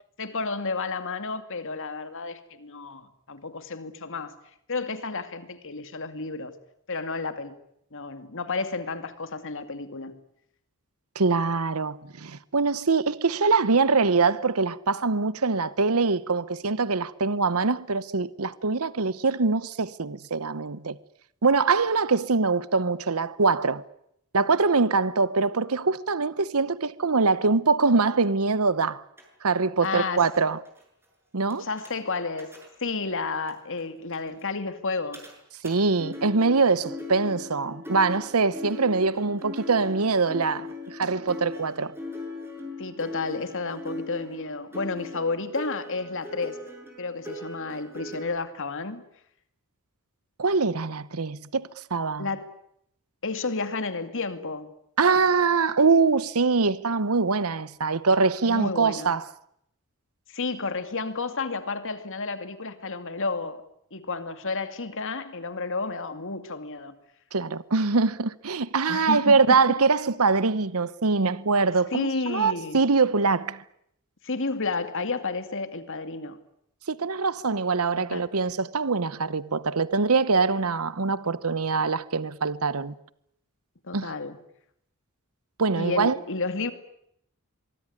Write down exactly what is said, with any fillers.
sé por dónde va la mano, pero la verdad es que no, tampoco sé mucho más. Creo que esa es la gente que leyó los libros, pero no en la película. No, no aparecen tantas cosas en la película. Claro. Bueno, sí, es que yo las vi en realidad porque las pasan mucho en la tele y como que siento que las tengo a manos, pero si las tuviera que elegir, no sé sinceramente. Bueno, hay una que sí me gustó mucho, la cuatro. La cuatro me encantó, pero porque justamente siento que es como la que un poco más de miedo da, Harry Potter ah, cuatro, ¿no? Ya sé cuál es. Sí, la, eh, la del Cáliz de Fuego. Sí, es medio de suspenso. Va, no sé, siempre me dio como un poquito de miedo la Harry Potter cuatro. Sí, total, esa da un poquito de miedo. Bueno, mi favorita es la tres, creo que se llama El prisionero de Azkaban. ¿Cuál era la tres? ¿Qué pasaba? La... Ellos viajan en el tiempo. Ah, uh, sí, estaba muy buena esa. Y corregían muy cosas. Buena. Sí, corregían cosas y aparte al final de la película está el hombre lobo. Y cuando yo era chica, el hombre lobo me daba mucho miedo. Claro. Ah, es verdad, que era su padrino, sí, me acuerdo. ¿Cómo sí. se llamaba? Sirius Black. Sirius Black, ahí aparece el padrino. Sí, tenés razón igual ahora que lo pienso. Está buena Harry Potter, le tendría que dar una, una oportunidad a las que me faltaron. Total. Bueno, y igual... El, y los libros...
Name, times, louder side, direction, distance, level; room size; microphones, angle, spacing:
voice 1, 0.2-4.3 4.7-6.5 6.9-7.6 7.9-10.2 29.8-30.3 31.6-32.5 32.8-35.2 42.8-46.6 47.0-49.0 52.2-52.5 53.2-54.7 58.5-59.1 60.3-63.6 63.9-67.0 68.9-69.6 71.9-72.8 74.2-76.4 78.1-78.3 83.8-84.4 85.7-86.7, left 3 dB, 60° left, 2.5 m, -31 dB
voice 2, 11.1-21.0 21.4-23.8 24.3-29.0 29.4-30.6 31.3-31.7 35.6-41.9 50.4-52.3 55.0-59.2 67.3-73.6 76.9-82.9 83.9-84.1 85.6-86.2, right 4 dB, 70° right, 1.0 m, -23 dB
sound 1, 29.2-29.3 29.8-29.9 30.2-30.4 30.7-30.8 31.5-31.9 32.4-32.7 33.5-33.6 33.8-33.9 34.1-34.3 35.1-35.3 35.6-35.7 36.0-48.3, left 2 dB, 10° right, 7.3 m, -39 dB
24.0 x 23.5 x 9.7 m
head